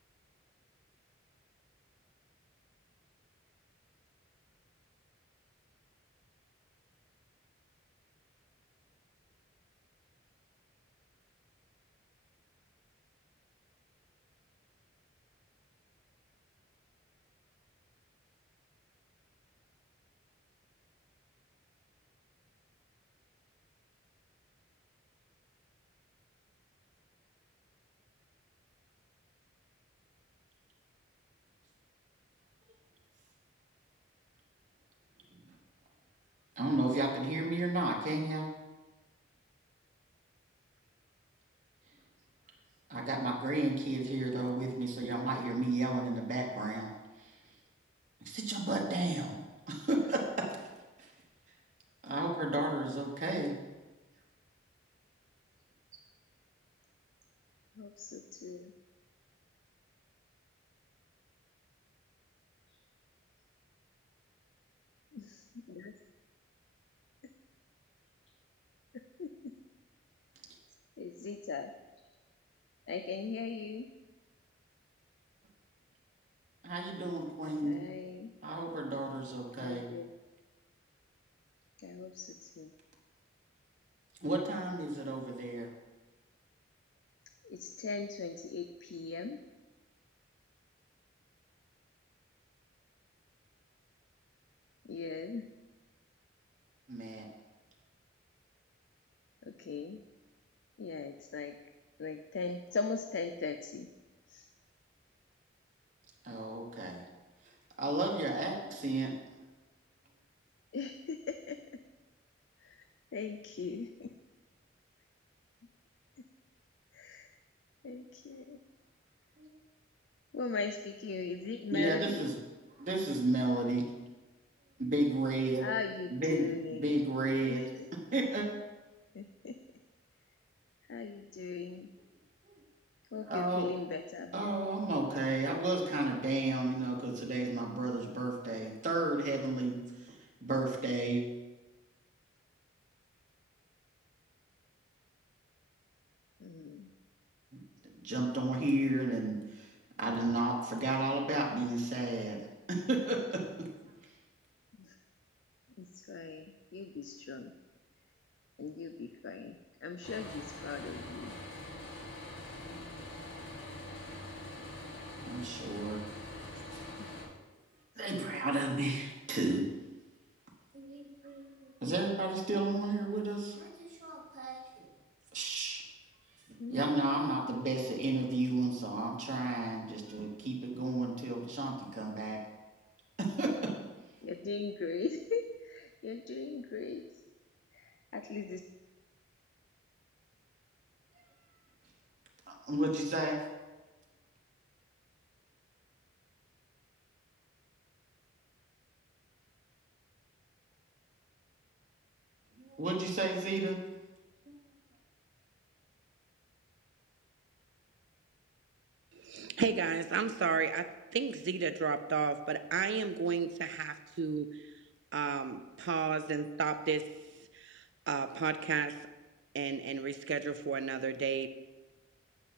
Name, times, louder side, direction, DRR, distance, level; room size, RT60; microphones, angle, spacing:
voice 1, 36.6-38.5 42.9-46.9 47.2-47.3 48.2-49.4 49.7-50.5 51.0-51.1 52.0-53.5 76.6-77.8 78.4-79.8 84.2-85.7 96.9-97.3 106.2-107.0 107.8-109.1 119.4-119.5 121.7-122.4 122.8-123.9 124.8-125.7 126.1-127.6 128.1-128.5 132.4-132.5 133.3-133.7 134.3-141.2 147.5-149.7 150.0-152.4 152.7-153.7 165.2-166.0 166.5-166.8 168.0-169.7 170.7-174.9 175.3-175.8 176.7-182.4 183.2-183.7 192.5-193.4 202.6-203.8, right 2 dB, 40° right, -1 dB, 1.0 m, -33 dB
voice 2, 57.8-58.7 65.1-65.9 69.2-69.3 71.0-71.7 72.9-73.9 77.6-78.3 79.6-80.1 81.8-82.7 87.4-89.4 94.8-95.5 99.4-100.0 100.8-101.6 102.0-103.9 104.3-104.4 110.7-111.6 112.6-112.8 113.1-114.1 116.9-117.3 117.8-118.6 120.3-122.3 125.6-126.9 127.5-127.9 129.1-129.5 130.9-131.9 133.1-134.3 146.4-146.9 154.8-154.9 155.8-157.5 158.6-161.3 176.6-177.3 184.2-187.0 187.7-188.6, left 5 dB, 70° left, 8 dB, 0.4 m, -39 dB
sound 1, 160.0-167.2, left 1 dB, 90° left, 2.1 m, -45 dB
voice 3, 209.2-214.5 215.1-217.2 217.6-219.1 219.5-221.5, right 5 dB, 70° right, 13 dB, 0.4 m, -33 dB
8.0 x 7.6 x 4.1 m, 1.2 s
head